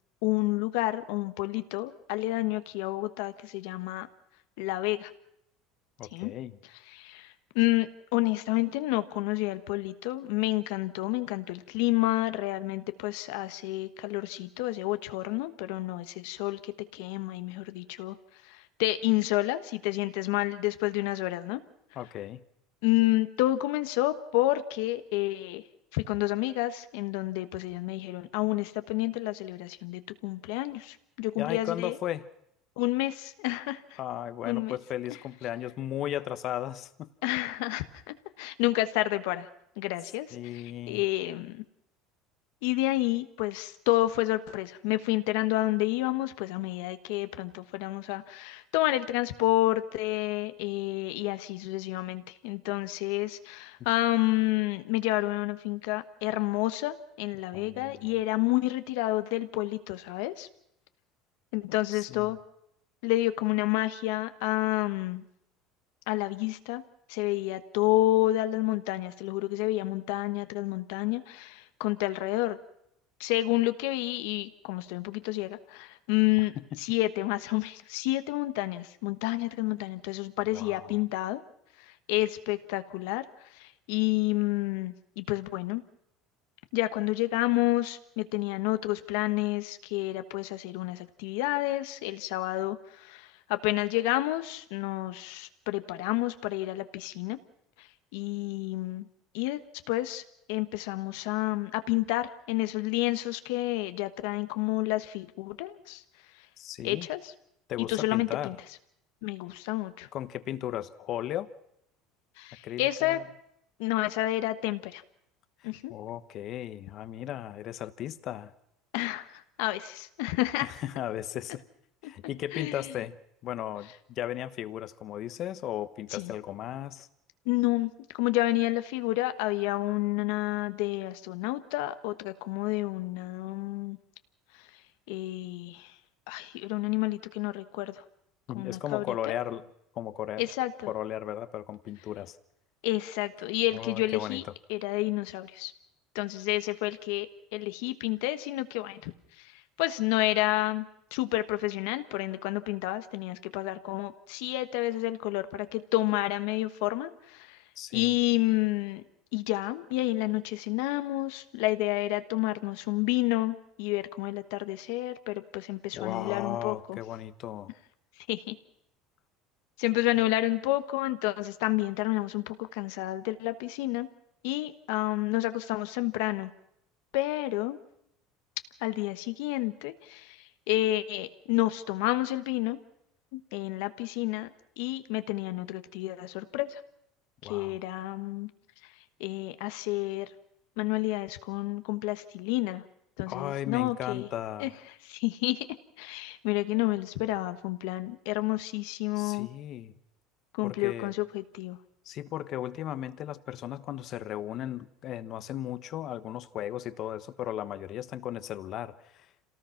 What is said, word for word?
un lugar o un pueblito aledaño aquí a Bogotá que se llama La Vega, Ok. ¿sí? Mm, honestamente no conocía el pueblito, me encantó, me encantó el clima, realmente pues hace calorcito, hace bochorno, pero no ese sol que te quema y mejor dicho te insola si te sientes mal después de unas horas, ¿no? Ok. Mm, todo comenzó porque eh, fui con dos amigas en donde pues ellas me dijeron, aún está pendiente la celebración de tu cumpleaños. Yo ¿Y cumplí ay, cuándo hace fue? un mes, Ay, un bueno, pues mes. feliz cumpleaños muy atrasadas. Nunca es tarde para, gracias. Sí. Em, y de ahí, pues todo fue sorpresa. Me fui enterando a dónde íbamos, pues a medida de que de pronto fuéramos a tomar el transporte eh, y así sucesivamente. Entonces, am, me llevaron a una finca hermosa en La Vega y Oh, era muy retirado del pueblito, ¿sabes? Entonces sí. esto le dio como una magia am, a la vista. Se veía todas las montañas, te lo juro que se veía montaña tras montaña conté alrededor. Según lo que vi, y como estoy un poquito ciega, mm, siete más o menos, siete montañas, montaña tras montaña. Entonces eso parecía Wow. pintado, espectacular. Y, mm, y pues bueno, ya cuando llegamos me tenían otros planes que era pues hacer unas actividades. El sábado apenas llegamos, nos preparamos para ir a la piscina. Y, y después empezamos a, a pintar en esos lienzos que ya traen como las figuras Sí. hechas ¿Te y tú gusta solamente pintar? pintas. Me gusta mucho. ¿Con qué pinturas? ¿Óleo? Esa, ¿Acrílico? no, esa era témpera. Ujú. Ok. Ah, mira, eres artista. A veces. A veces. ¿Y qué pintaste? Bueno, ¿ya venían figuras, como dices, o pintaste Sí. algo más? No, como ya venía la figura, había una de astronauta, otra como de una... mm, eh, ay, era un animalito que no recuerdo, como Es una como cabrita. colorear, como core- Exacto, colorear, ¿verdad? Pero con pinturas. exacto. Y el que yo Oh, qué elegí bonito. era de dinosaurios. Entonces ese fue el que elegí y pinté, sino que bueno, pues no era súper profesional, por ende cuando pintabas tenías que pasar como siete veces el color para que tomara medio forma. Sí. Y, mm, y ya, y ahí en la noche cenamos. La idea era tomarnos un vino y ver cómo el atardecer, pero pues empezó a nublar un Wow, qué poco. bonito. Sí. Se empezó a nublar un poco, entonces también terminamos un poco cansadas de la piscina y am, nos acostamos temprano. Pero al día siguiente eh, nos tomamos el vino en la piscina y me tenían otra actividad sorpresa, que Wow. era mm, eh, hacer manualidades con, con plastilina. Entonces, Ay, me no, que encanta. sí, mira que no me lo esperaba, fue un plan hermosísimo, Sí, cumplió con su porque objetivo. sí, porque últimamente las personas cuando se reúnen eh, no hacen mucho, algunos juegos y todo eso, pero la mayoría están con el celular.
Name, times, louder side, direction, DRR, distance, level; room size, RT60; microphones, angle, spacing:
voice 1, 0.2-4.1 4.6-5.1 6.1-6.3 6.9-18.1 18.4-21.6 22.8-25.6 25.9-32.0 32.8-34.0 34.4-34.8 37.2-39.5 39.8-41.6 42.6-60.5 61.5-62.4 63.0-65.2 66.1-66.8 67.1-72.6 73.2-81.4 82.1-85.8 86.7-97.4 97.8-97.9 98.1-99.1 99.3-99.6 99.9-100.2 100.5-106.0 106.8-107.3 107.8-108.6 109.2-110.1 112.4-113.2 113.8-115.0 115.6-115.9 118.9-120.7 122.5-122.9 126.1-126.3 127.4-127.9 128.1-134.0 135.1-135.9 136.3-138.0 138.5-139.3 140.4-140.9 142.8-144.4 144.7-145.7 146.1-149.1 149.4-149.5 149.8-157.6 157.9-159.0 159.3-167.0 168.3-168.6 169.8-174.1 174.4-176.5 177.1-177.8 178.8-182.8 183.3-184.5 184.8-186.8 187.4-188.5 189.2-190.3 190.8-192.8 193.2-194.3 194.6-194.7 195.0-195.7 196.0-199.5 200.5-201.8, left 18 dB, 80° left, 10 dB, 1.3 m, -29 dB
voice 2, 6.0-6.6 22.0-22.4 31.4-32.3 34.0-37.1 40.3-41.0 57.5-58.1 61.9-62.3 76.5-76.8 80.5-80.9 106.6-107.1 107.7-108.5 110.1-111.5 112.6-113.3 115.6-118.5 120.6-121.6 122.0-123.2 123.4-127.1 138.5-139.7 139.9-140.5 140.9-142.4 143.7-144.4 157.8-158.1 165.9-167.7 187.4-187.8 193.3-194.7 199.2-200.0 200.6-201.1 202.0-209.3, left 12 dB, 50° left, 13 dB, 1.1 m, -36 dB
27.0 x 18.0 x 5.9 m, 0.76 s
supercardioid pair, 115°, 0 cm